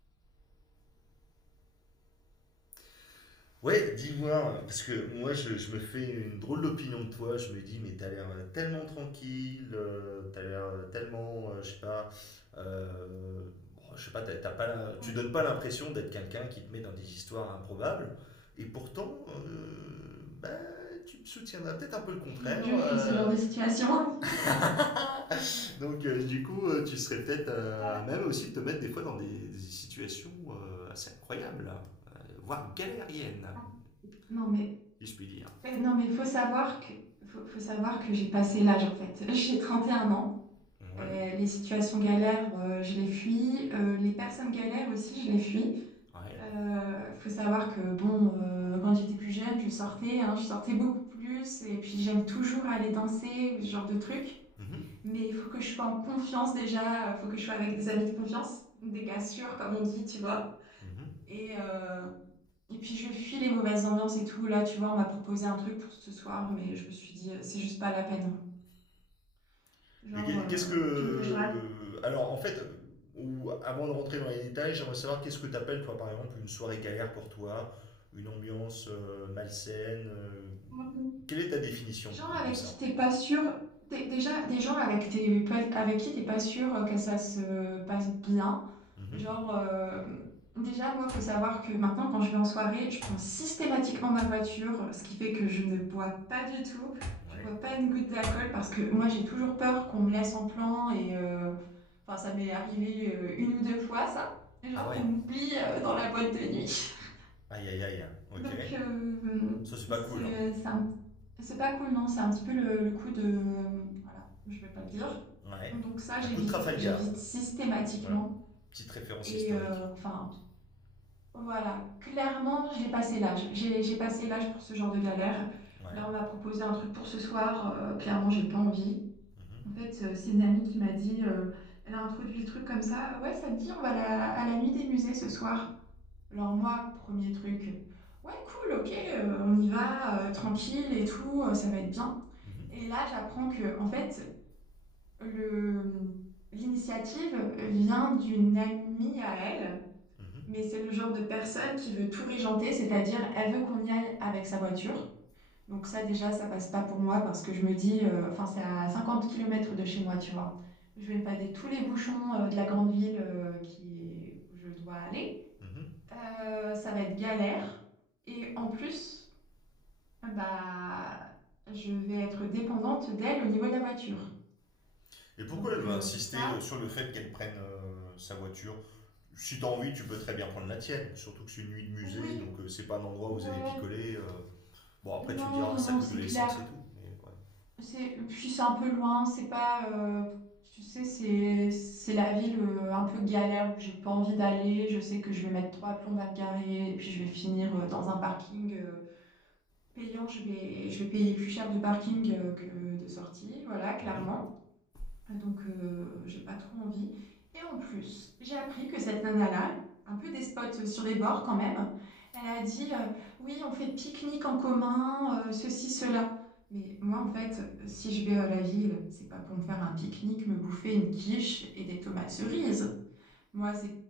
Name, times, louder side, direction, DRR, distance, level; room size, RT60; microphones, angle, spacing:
voice 1, 2.8-23.3 24.2-33.6 34.3-34.4 35.0-35.5 40.8-41.2 46.1-46.4 54.1-54.2 54.6-54.9 60.8-61.1 69.8-80.9 81.3-82.7 89.0-89.3 97.2-97.5 104.7-105.0 107.5-108.7 109.6-110.4 115.4-115.7 116.2-117.0 118.0-118.2 118.7-119.8 125.8-126.1 129.4-129.7 142.4-142.7 150.2-150.5 165.6-165.9 175.1-187.4 204.1-204.3, left 2 dB, 25° left, 3 dB, 0.6 m, -37 dB
voice 2, 22.4-24.4 27.8-28.0 33.6-33.7 34.3-34.7 35.6-40.4 41.0-45.8 46.4-54.3 55.0-60.8 61.3-62.1 62.7-68.5 70.0-71.5 80.7-81.1 82.1-83.6 83.9-88.7 89.1-90.3 90.5-101.6 102.1-104.3 104.6-107.3 108.4-109.6 110.1-110.9 111.4-115.2 115.7-117.1 117.3-118.3 119.2-120.4 121.3-129.1 129.6-135.7 136.3-137.8 138.2-142.2 142.7-144.3 145.2-146.1 146.5-149.8 150.5-155.0 155.7-160.5 161.0-165.4 166.1-167.8 168.3-169.2 170.2-171.3 171.7-174.3 175.6-176.1 176.3-176.5 182.0-182.4 183.3-183.8 185.2-186.6 187.8-190.4 190.7-199.0 199.9-204.5 205.3-207.3 207.5-209.8 210.1-216.4 216.7-223.9, right 1 dB, 15° right, -6 dB, 1.0 m, -32 dB
sound 1, 91.1-91.3 92.2-92.3 93.0-93.3 94.2-94.4 95.4-95.8 97.0-97.3 98.2-98.5, equal, 90° right, 0.9 m, -38 dB
3.3 x 2.2 x 2.6 m, 0.65 s
cardioid pair, 110°, 17 cm